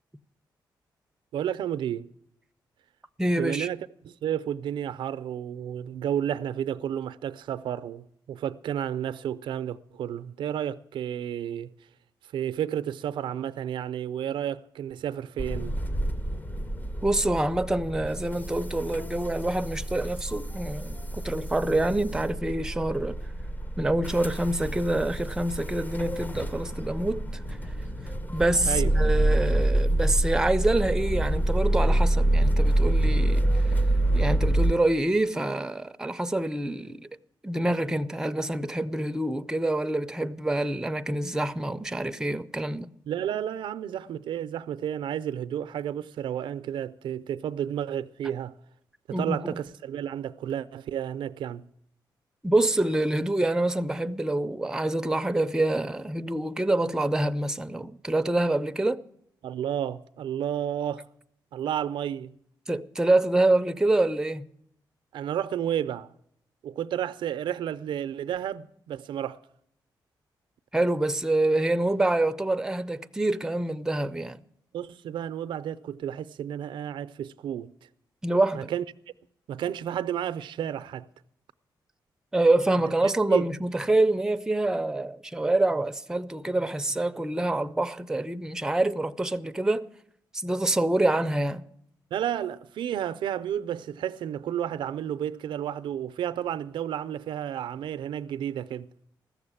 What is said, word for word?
بقول لك يا مدير، ايه يا بما اننا باشا. كده في الصيف والدنيا حر والجو اللي احنا فيه ده كله محتاج سفر و- وفكنا عن نفسه والكلام ده كله، انت ايه رأيك إيه في فكرة السفر عامة يعني؟ وايه رأيك نسافر فين؟ بص، هو عامة زي ما انت قلت، والله الجو يعني الواحد مش طايق نفسه من كتر الحر. يعني انت عارف ايه، شهر من اول شهر خمسة كده، اخر خمسة كده الدنيا تبدأ خلاص تبقى موت. بس ايوه. آه، بس هي عايزة لها ايه يعني؟ انت برضو على حسب، يعني انت بتقول لي يعني انت بتقول لي رأيي ايه، فعلى حسب ال- دماغك انت. هل مثلا بتحب الهدوء وكده، ولا بتحب بقى الاماكن الزحمة ومش عارف ايه والكلام ده؟ لا لا لا يا عم، زحمة ايه زحمة ايه؟ انا عايز الهدوء، حاجة بص روقان كده ت- تفضي دماغك فيها، تطلع الطاقة السلبية اللي عندك كلها فيها هناك يعني. بص، ال- الهدوء يعني انا مثلا بحب لو عايز اطلع حاجه فيها هدوء وكده بطلع دهب مثلا. لو طلعت دهب قبل كده. الله الله الله على المية. ط- طلعت دهب قبل كده ولا ايه؟ انا رحت نويبع، وكنت رايح س- رحله ل- لدهب بس ما رحت. حلو، بس آه، هي نويبع يعتبر اهدى كتير كمان من دهب يعني. بص بقى، نويبع ديت كنت بحس ان انا قاعد في سكوت. ما لوحدك. كانش ما كانش في حد معايا في الشارع حتى. آه، انت فاهمك. انا اصلا ما- مش فاهمني؟ متخيل ان هي فيها شوارع واسفلت وكده، بحسها كلها على البحر تقريبا. مش عارف، ما رحتش قبل كده، بس ده تصوري عنها يعني. لا لا لا، فيها فيها بيوت، بس تحس ان كل واحد عامل له بيت كده لوحده، وفيها طبعا الدوله عامله فيها عماير هناك جديده كده.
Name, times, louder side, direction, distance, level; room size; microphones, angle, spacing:
voice 1, 1.3-2.1 3.4-11.7 12.3-15.8 28.7-28.9 43.1-48.5 49.1-51.7 59.4-61.1 61.5-62.3 65.1-66.1 66.6-69.4 74.7-77.7 78.5-78.8 79.5-81.1 83.3-83.5 92.1-98.9, right 10 dB, 90° right, 0.5 m, -31 dB
voice 2, 3.2-3.7 17.0-23.2 23.8-27.6 28.0-33.6 34.1-37.1 37.4-42.9 49.1-49.6 52.4-59.0 62.7-64.5 70.7-74.4 78.2-78.7 82.3-89.8 90.3-91.6, right 2 dB, 10° right, 0.5 m, -26 dB
sound 1, 15.4-34.7, right 1 dB, 20° left, 0.8 m, -27 dB
14.5 x 7.1 x 9.9 m
cardioid pair, 100°, 8 cm